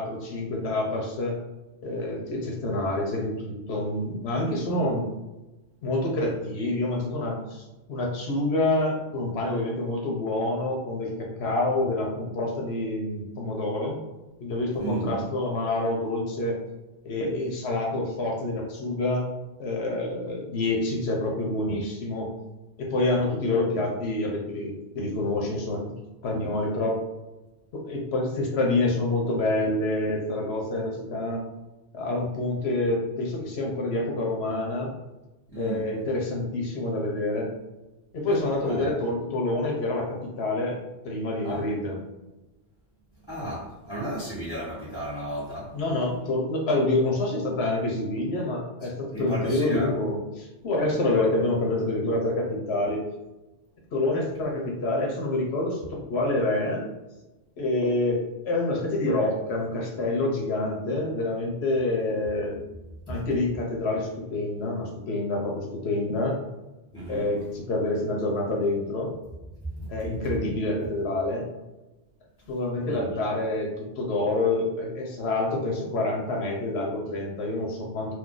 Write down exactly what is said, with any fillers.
cinque tapas, eh, c'è c'è stenale, c'è di tutto, ma anche sono molto creativi. Ho mangiato una, un'acciuga con un pane ovviamente molto buono, con del cacao, della composta di pomodoro, quindi ho visto il Mm. contrasto amaro, dolce e, e salato forte dell'acciuga, eh, dieci, cioè proprio buonissimo. E poi hanno tutti i loro piatti, vabbè, tu li, te li conosci, sono tutti spagnoli, però e poi queste stradine sono molto belle. Zaragoza è una città ha un ponte, penso che sia ancora di epoca romana, Mm. eh, interessantissimo da vedere. E poi sono andato a vedere Ah, Tol- Tolone, che era la capitale prima di ah, Madrid. ah, ma non era Siviglia la capitale una volta? No, no, Tol- no, ah, oddio, non so se è stata anche Siviglia, ma è stato Mi per un pare di sì, periodo eh? lungo. Può essere allora che abbiamo cambiato addirittura tre capitali. Tolone è stata la capitale, adesso non mi ricordo sotto quale re, e è una specie di rocca, un castello gigante, veramente eh, anche lì cattedrale stupenda, ma stupenda, proprio stupenda, Mhm. eh, che ci perderesti una giornata dentro. È incredibile la cattedrale. Sicuramente l'altare è tutto d'oro, e e sarà alto penso quaranta metri, largo trenta, io non so quanto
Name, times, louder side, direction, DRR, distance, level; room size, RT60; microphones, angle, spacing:
voice 1, 0.0-1.4 1.8-5.1 5.8-7.6 7.9-14.0 14.4-16.6 17.0-19.3 19.6-22.3 22.8-25.8 26.2-27.0 27.7-31.4 31.9-34.9 35.5-37.5 38.1-40.8 41.0-42.0 45.7-53.0 53.9-56.8 57.6-62.6 63.1-66.4 67.1-69.1 69.9-71.5 72.5-78.1, left 2 dB, 80° left, -1 dB, 1.0 m, -27 dB
voice 2, 14.8-15.2 35.5-35.8 38.6-39.0 41.4-41.7 43.2-45.7 49.1-49.9 63.1-63.3 66.9-67.3 69.7-70.0 72.8-73.2, right 1 dB, 15° left, -9 dB, 1.3 m, -34 dB
2.6 x 2.6 x 3.8 m, 1.0 s
omnidirectional pair, 1.1 m